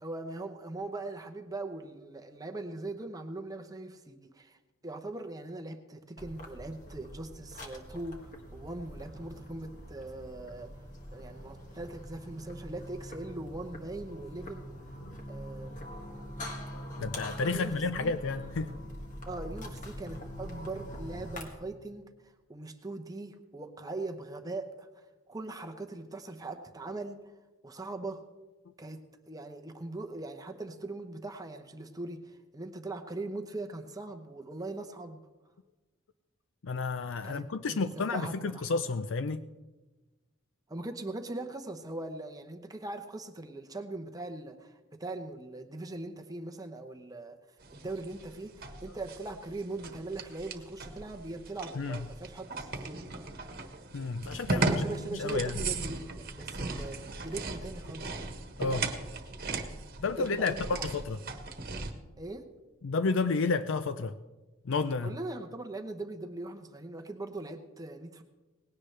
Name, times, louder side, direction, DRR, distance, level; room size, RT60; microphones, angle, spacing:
voice 1, 0.0-10.7 11.1-14.7 15.3-15.7 17.5-18.1 19.3-27.3 27.6-28.2 28.8-35.2 37.2-38.7 40.7-47.4 47.7-53.0 54.6-58.3 60.2-60.8 62.2-62.5 65.0-68.2, right 2 dB, 15° right, 5 dB, 0.8 m, -41 dB
sound 1, 6.2-21.4, equal, 35° left, 1.9 m, -44 dB
voice 2, 16.7-18.7 36.6-39.4 51.8-52.0 53.9-54.7 55.1-55.5 58.6-58.9 60.0-61.2 62.8-64.2 64.7-65.1, left 4 dB, 60° left, 11 dB, 0.5 m, -31 dB
sound 2, 47.6-61.9, right 3 dB, 45° right, 1.3 m, -37 dB
19.0 x 16.5 x 3.3 m, 1.2 s
head